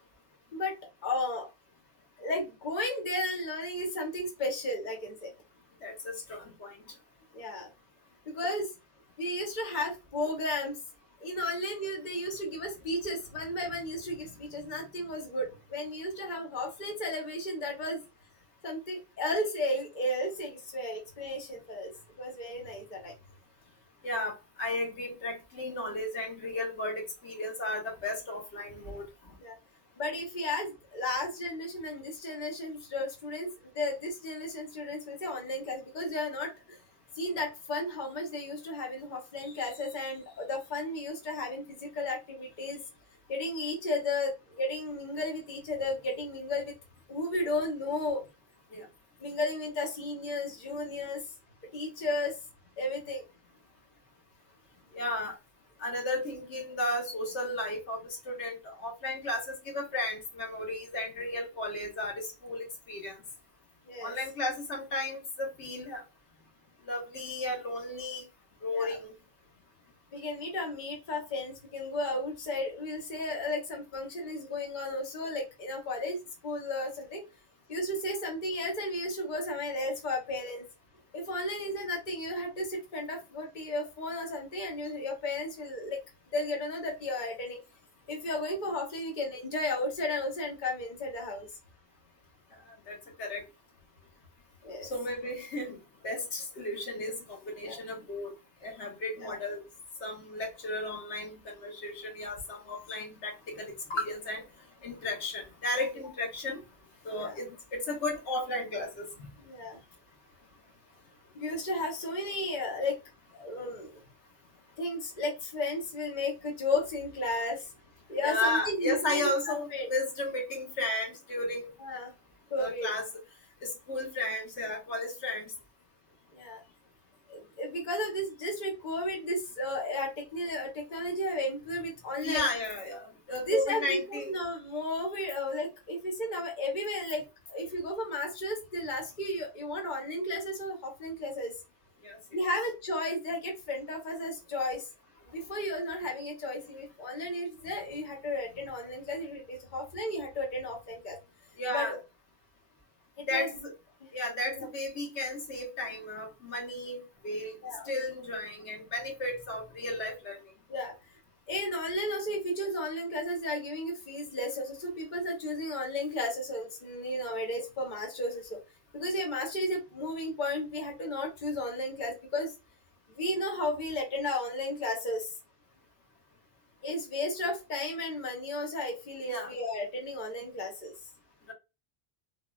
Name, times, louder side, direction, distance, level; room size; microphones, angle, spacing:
voice 1, 1.0-1.5 2.2-5.3 7.3-7.7 8.3-8.7 9.2-10.8 11.2-18.0 18.6-21.9 22.2-23.1 29.4-29.6 30.0-36.8 37.2-42.8 43.3-46.7 47.1-48.2 49.2-51.3 51.7-52.3 52.8-53.2 63.9-64.2 68.7-69.0 70.1-76.2 76.4-77.2 77.7-80.6 81.1-86.0 86.3-87.6 88.1-91.5 94.6-94.9 97.6-97.8 99.2-99.4 101.6-101.7 107.1-107.4 109.4-109.8 111.3-113.0 113.3-114.0 114.8-117.7 118.1-119.9 121.8-122.1 122.5-122.9 126.3-126.6 127.3-132.4 133.5-137.2 137.5-141.5 142.3-144.9 145.3-151.2 151.7-151.9 153.2-153.7 154.0-154.1 154.5-154.7 157.6-157.9 160.7-160.9 161.5-168.6 168.9-172.5 173.1-175.3 176.8-180.9, left 1 dB, 45° left, 1.0 m, -34 dB
voice 2, 5.8-6.8 24.0-24.3 24.6-29.0 48.7-48.9 54.9-55.3 55.8-63.2 64.0-66.0 66.9-68.2 68.6-69.1 92.9-93.4 94.9-95.8 96.0-98.3 98.6-99.6 100.0-104.4 104.8-106.6 107.0-109.3 118.2-121.7 122.6-123.1 123.6-125.5 132.2-134.3 142.0-142.2 151.6-151.9 153.3-153.7 154.1-157.5 157.9-160.5 179.2-179.5, left 2 dB, 85° left, 1.3 m, -34 dB
3.5 x 2.3 x 2.3 m
omnidirectional pair, 1.1 m